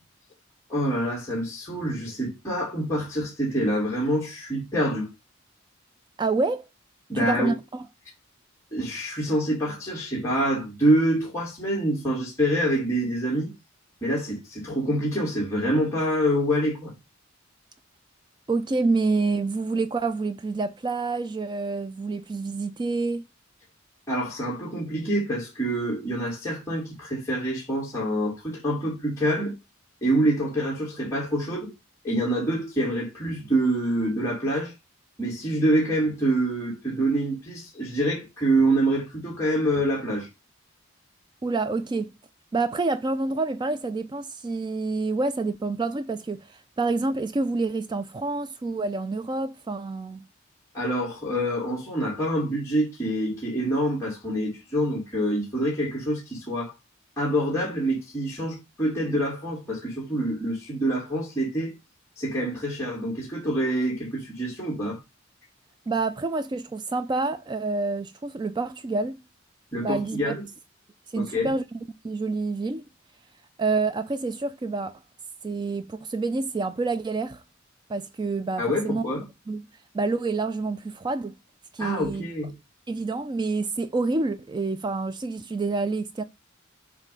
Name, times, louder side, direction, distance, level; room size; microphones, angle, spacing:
voice 1, 0.7-5.1 7.1-7.5 8.7-13.5 14.0-16.9 24.1-29.5 30.0-31.7 32.0-34.7 35.2-40.3 50.7-56.7 57.2-61.7 62.2-65.0 69.7-70.4 71.2-71.5 78.6-79.2 81.8-82.5, right 1 dB, 15° left, 2.3 m, -26 dB
voice 2, 6.2-6.7 7.1-7.8 18.5-23.2 41.4-42.1 42.5-50.3 65.9-69.2 69.8-70.3 71.1-71.6 72.0-72.8 73.6-74.9 75.4-77.4 77.9-79.0 79.5-79.7 79.9-81.4 81.7-82.2 82.9-86.2, right 3 dB, 20° right, 0.3 m, -27 dB
7.4 x 2.7 x 5.2 m
head